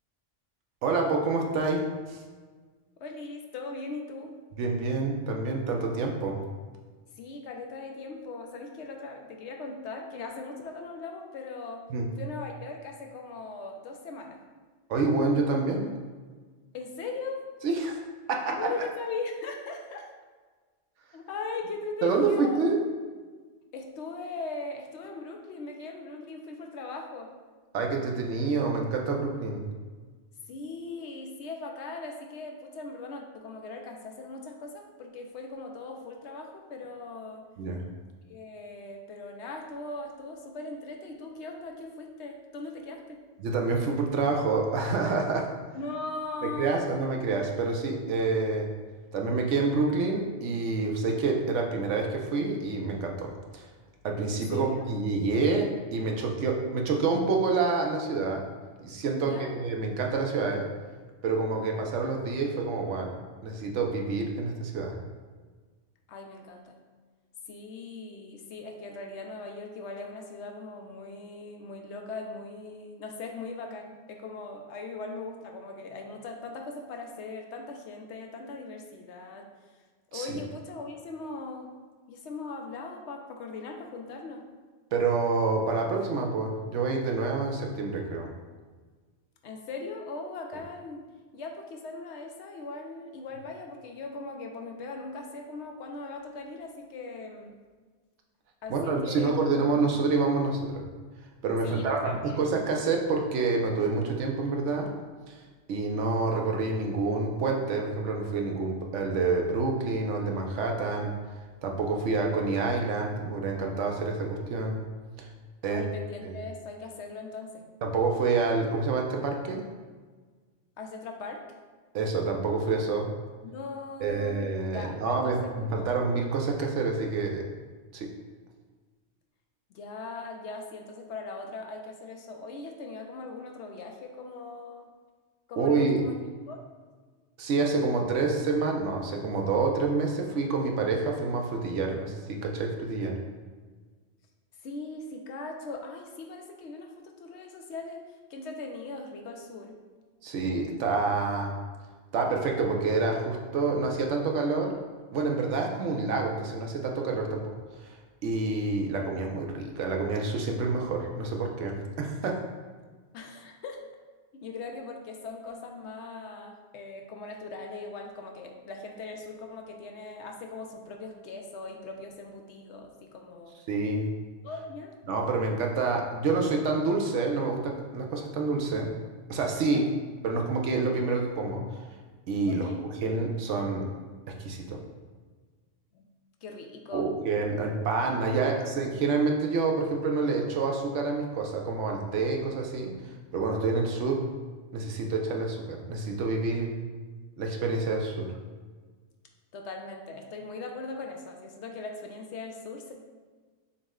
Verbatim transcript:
Hola, pues, ¿cómo estáis? Olis, ¿todo bien y tú? Bien, bien, también tanto tiempo. Sí, caleta de tiempo. ¿Sabéis que la otra te quería contar que hace mucho rato no hablamos, pero fui a Mm. Nueva York hace como dos semanas? Oye, bueno, yo también. ¿En serio? Sí. Uy, no sabía. Ay, qué ¿De dónde entretenido. fuiste? Estuve, estuve en Brooklyn, me quedé en Brooklyn, fui por trabajo. Ay, qué entretenido, me encanta Brooklyn. Sí, sí es bacán, así que, pucha, en verdad no, como que no alcancé a hacer muchas cosas porque fue como todo full trabajo, pero, Ya. eh, pero nada, estuvo, estuvo súper entrete. ¿Y tú qué onda? ¿A qué fuiste? ¿Dónde te quedaste? Yo también fui por trabajo. ¿Me creas o no me No. creas? Pero sí, eh, también me quedé en Brooklyn y sé que era la primera vez que fui y me encantó. Al ¿En principio como que serio? llegué y me choqueó, me choqueó un poco la, la ciudad. Y siento que ¿Ya? me encantan las ciudades, pero como que pasaron los días y fue como, bueno, necesito vivir en esta ciudad. Ay, me encanta. Sí, sí, es que en realidad Nueva York igual es una ciudad como muy, muy loca y muy, no sé, es muy bacán. Es como, a mí igual me gusta, como que hay muchas, tantas cosas para hacer, tanta gente, tanta diversidad. Oye, Sí. pucha, hubiésemos, hubiésemos hablado para coordinar, para juntarnos. Pero para la próxima, pues, yo voy a ir de nuevo en septiembre, creo. ¿En serio? Oh, acá, ya pues quizá en una de esas igual, igual vaya, porque yo como que por mi pega nunca sé como cuándo me va a tocar ir, así que, así Bueno, si no que, coordinamos nosotros y vamos nosotros. Pero me sí, faltaban hartas sí. cosas que hacer porque no tuve mucho tiempo, en verdad. Y no recorrí ningún puente, por ejemplo, no fui a ningún, el de Brooklyn o el de Manhattan, tampoco fui a Coney Island, me hubiera encantado hacer esa cuestión. Eh, Ay, pendiente de eso, hay que hacerlo entonces. Tampoco fui al, ¿cómo se llama este parque? ¿Al Central Park? Eso, tampoco fui a eso. No, Eh, ya, hay No, que me, me hacerlo. faltaron mil cosas que hacer, así que sí. Ya, ya, sí, entonces para la otra hay que hacer eso. Oye, ¿ya has tenido como algún otro viaje como, como en el último Uy, tiempo? sí, hace como tres semanas, no, hace como dos o tres meses fui con mi pareja, fuimos a Frutillar, no sé si cachai Frutillar. Sí, sí, cacho. Ay, sí, parece que vi una foto en tus redes sociales. Qué entretenido, rico al sur. Sí, está, estaba perfecto porque era justo, no hacía tanto calor. Bueno, en verdad es como un lago, entonces no hace tanto calor tampoco. Y la comida es muy rica, la comida del sur siempre es mejor, no sé por qué. Yo creo que porque son cosas más eh, como naturales, igual como que la gente del sur como que tiene, hace como sus propios quesos y propios embutidos y como... Sí, Oh, ¿ya? no, pero me encanta, yo no soy tan dulce, no me gustan las cosas tan dulces. O sea, sí, pero no es como que es lo primero que como. Y los Ok. kuchen son exquisitos. Qué rico. Kuchen, el pan, allá, se- generalmente yo, por ejemplo, no le echo azúcar a mis cosas, como al té y cosas así, pero cuando estoy en el sur, necesito echarle azúcar, necesito vivir la experiencia del sur. Totalmente. Estoy muy de acuerdo con eso. Así siento que la experiencia del sur se-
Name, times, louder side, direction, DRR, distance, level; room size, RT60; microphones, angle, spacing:
voice 1, 0.8-1.8 2.1-2.2 4.6-6.4 11.9-12.1 14.9-15.9 17.6-17.9 18.3-18.7 22.0-22.8 27.7-29.6 37.6-37.8 43.4-45.5 46.6-48.7 49.1-53.6 54.0-58.5 58.8-60.7 61.2-63.2 63.4-65.0 80.1-80.3 84.9-88.3 98.7-100.8 101.4-104.9 105.3-105.4 105.7-111.1 111.6-114.8 115.2-115.3 115.6-115.8 116.2-116.3 117.8-119.6 121.9-123.1 124.0-127.4 127.9-128.1 135.6-136.0 137.4-143.1 150.2-151.5 152.1-154.8 155.1-157.4 158.2-162.4 173.7-174.1 175.1-178.9 179.3-179.8 180.2-181.6 182.3-183.9 184.4-184.8 186.9-192.9 193.3-194.2 194.7-196.7 197.4-198.3, right 3 dB, 85° right, 2 dB, 1.0 m, -28 dB
voice 2, 3.0-4.3 7.2-11.9 12.2-14.4 16.7-17.4 18.5-20.1 21.1-22.6 23.7-27.3 30.5-37.5 38.3-43.2 45.7-47.0 54.3-54.9 59.2-59.5 66.1-66.8 67.5-79.5 80.1-81.7 82.1-84.5 89.4-91.1 91.3-97.5 98.6-99.7 101.6-102.6 115.6-117.7 120.8-121.4 123.4-124.4 124.7-126.0 129.7-134.9 135.5-136.2 136.5-136.6 144.6-149.8 163.1-163.8 164.3-173.6 174.4-174.9 179.7-179.8 182.5-182.8 185.9-186.1 186.4-187.2 188.4-188.5 188.8-188.9 199.5-202.9, left 3 dB, 75° left, 3 dB, 0.9 m, -39 dB
6.0 x 2.1 x 3.6 m, 1.4 s
omnidirectional pair, 1.2 m